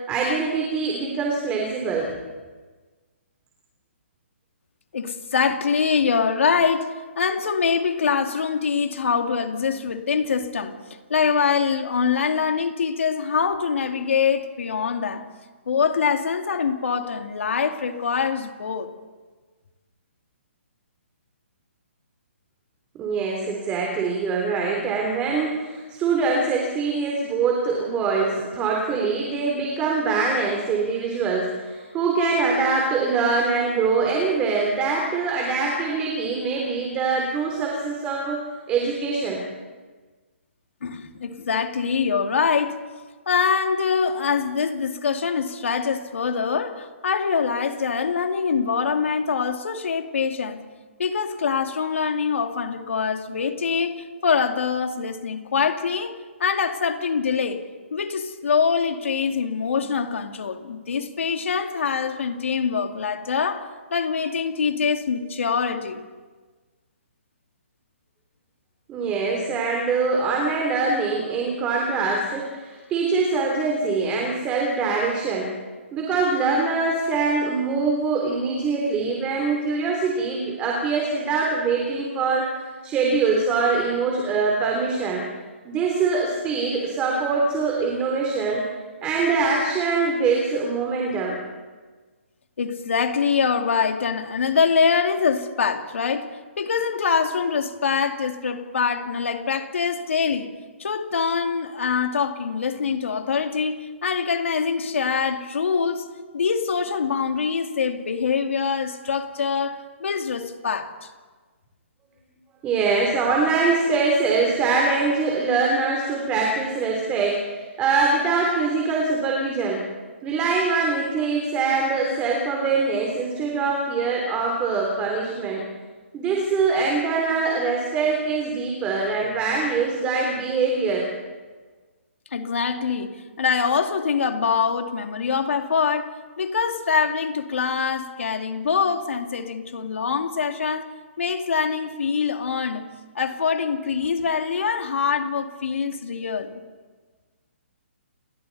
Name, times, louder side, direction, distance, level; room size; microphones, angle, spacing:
voice 1, 0.1-2.1 23.0-38.4 38.7-39.4 68.9-75.5 75.9-82.5 82.8-85.2 85.6-88.6 89.0-91.4 112.6-119.9 120.2-125.6 126.1-131.0, right 4 dB, 15° right, 3.4 m, -23 dB
voice 2, 4.9-10.7 11.1-15.2 15.7-18.9 40.8-42.8 43.3-50.7 51.0-57.6 57.9-63.7 63.9-66.0 92.6-96.3 96.6-100.5 100.8-106.1 106.3-110.9 132.3-136.1 136.4-140.9 141.2-142.8 143.1-146.6, left 6 dB, 70° left, 2.5 m, -24 dB
30.0 x 22.0 x 4.2 m
hypercardioid pair, 160°, 7 cm